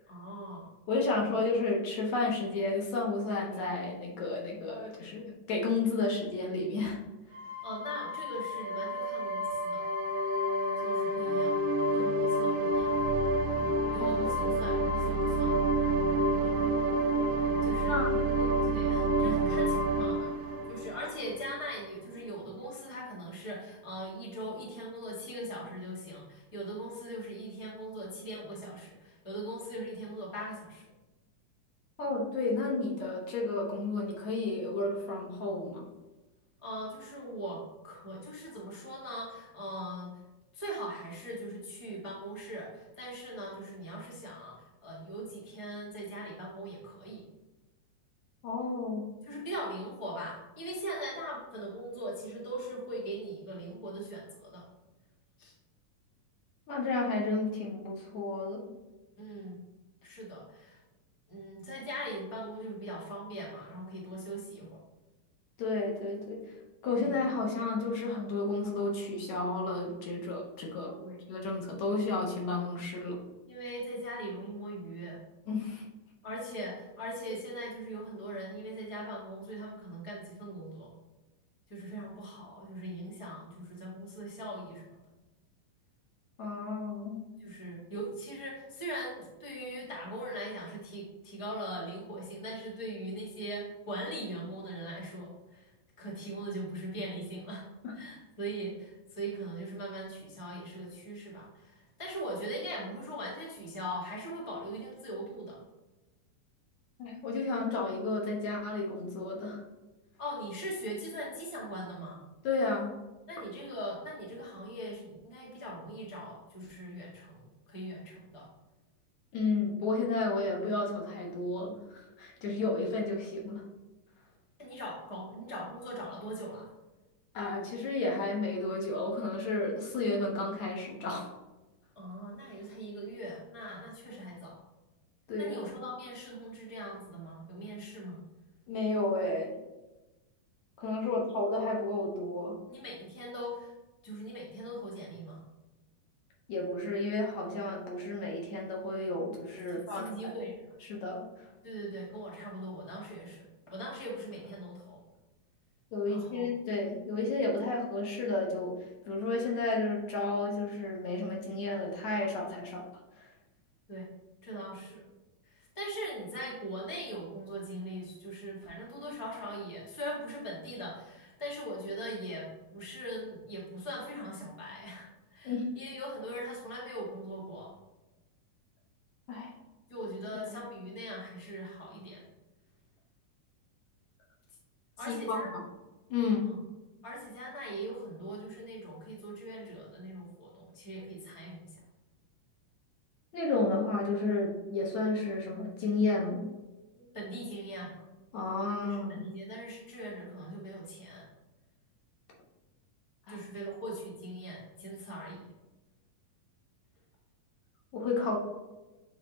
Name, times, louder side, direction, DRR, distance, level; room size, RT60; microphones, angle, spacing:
voice 1, 0.1-0.7 7.6-9.8 10.8-11.5 11.9-12.9 13.9-15.5 17.6-18.0 18.3-30.9 36.6-40.2 40.5-47.2 49.2-54.6 55.4-55.5 59.2-59.6 60.0-60.8 61.3-64.8 66.9-67.2 71.0-71.2 73.4-75.2 76.2-80.9 81.7-85.0 87.4-105.6 110.2-112.2 113.3-118.5 122.7-122.9 124.6-126.7 131.9-134.6 135.4-138.2 141.0-141.3 142.7-143.7 144.0-145.4 149.7-150.6 151.6-155.0 156.1-156.5 163.9-164.1 164.4-165.1 165.4-177.7 179.9-182.2 185.0-185.5 186.4-186.6 187.0-191.8 196.9-198.0 198.8-201.3 203.3-205.4, right 1 dB, 35° left, -4 dB, 0.4 m, -41 dB
voice 2, 0.9-7.0 14.0-14.1 14.4-14.6 17.9-18.2 19.2-19.4 32.0-35.8 48.4-49.1 56.7-58.7 65.6-66.4 66.8-71.0 71.3-73.2 75.5-75.8 86.4-87.2 97.8-97.9 107.0-109.6 112.4-113.0 119.3-123.6 127.3-131.3 135.3-135.7 138.7-139.6 140.8-142.6 146.5-150.3 150.8-151.2 155.9-158.8 159.1-162.8 163.2-163.3 175.4-175.7 179.3-179.5 185.1-185.4 186.1-186.5 193.3-196.5 198.3-199.2 203.3-203.4 207.9-208.4, left 3 dB, 65° left, -1 dB, 2.2 m, -32 dB
sound 1, 7.3-21.8, right 1 dB, 85° right, 2.2 m, -29 dB
9.1 x 3.8 x 3.1 m, 1.1 s
omnidirectional pair, 3.9 m